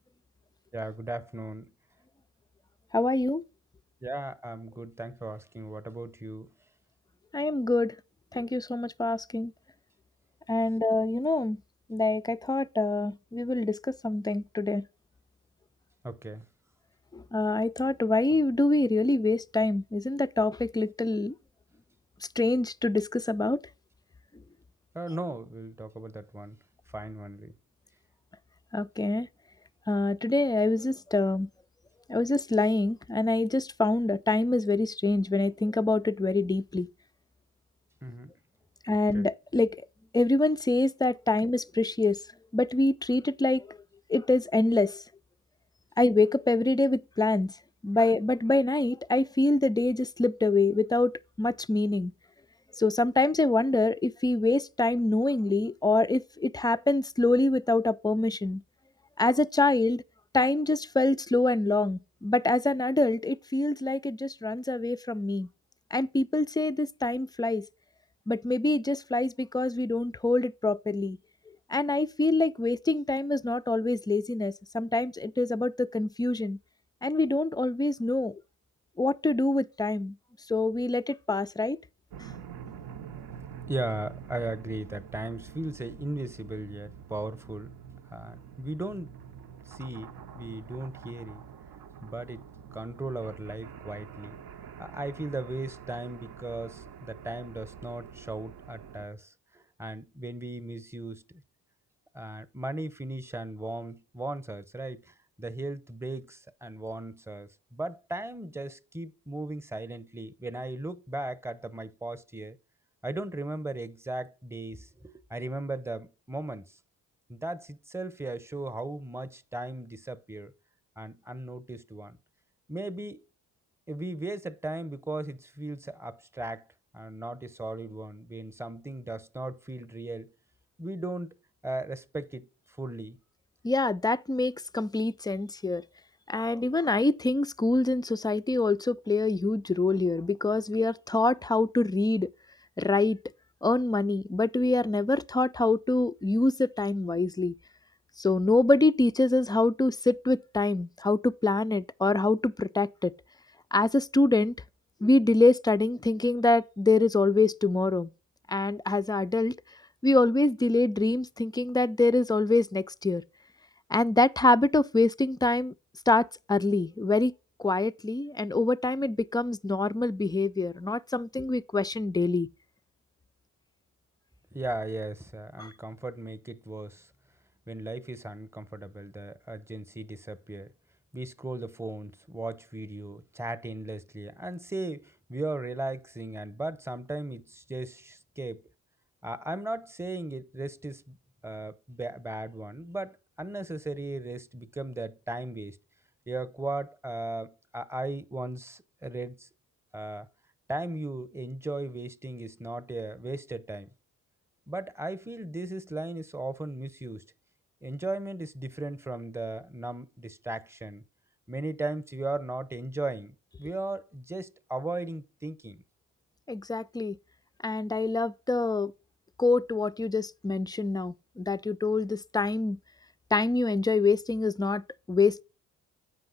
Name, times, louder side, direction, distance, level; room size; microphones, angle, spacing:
voice 1, 0.7-1.7 4.0-6.5 16.0-16.5 24.9-26.6 26.9-27.5 38.0-38.3 39.1-39.3 83.7-87.7 88.1-89.1 89.7-91.4 92.0-92.4 92.7-94.4 94.8-101.2 102.1-112.6 113.0-116.7 117.3-120.5 121.0-122.2 122.7-123.2 123.9-126.7 126.9-130.3 130.8-131.3 131.6-132.5 132.8-133.2 174.5-177.1 177.7-180.7 181.1-188.7 189.2-191.2 191.4-195.8 196.3-199.5 199.9-200.3 200.7-203.9 204.7-207.2 207.8-211.0 211.5-215.8, right 2 dB, 5° right, 0.8 m, -37 dB
voice 2, 2.9-3.4 7.3-8.0 8.3-9.5 10.5-11.6 11.9-14.9 17.1-21.3 22.4-23.6 28.7-29.3 29.9-31.5 32.1-36.9 38.8-39.8 40.1-42.2 42.5-43.8 44.1-45.0 46.0-47.5 47.8-52.1 52.8-58.6 59.2-60.0 60.3-65.5 65.9-67.7 68.3-71.2 71.7-76.6 77.0-78.4 79.0-80.2 80.5-81.8 133.6-135.8 136.3-142.3 142.8-143.2 143.6-147.5 148.2-153.1 153.7-154.5 155.0-158.1 158.5-159.5 160.0-163.2 163.9-165.7 166.1-167.3 167.6-172.5 175.6-175.7 216.5-217.2 217.6-218.9 219.4-222.8 223.3-225.4, left 2 dB, 10° left, 0.3 m, -25 dB
sound 1, 82.1-99.1, right 8 dB, 75° right, 0.7 m, -46 dB
7.7 x 5.6 x 3.9 m
supercardioid pair, 60°, 35 cm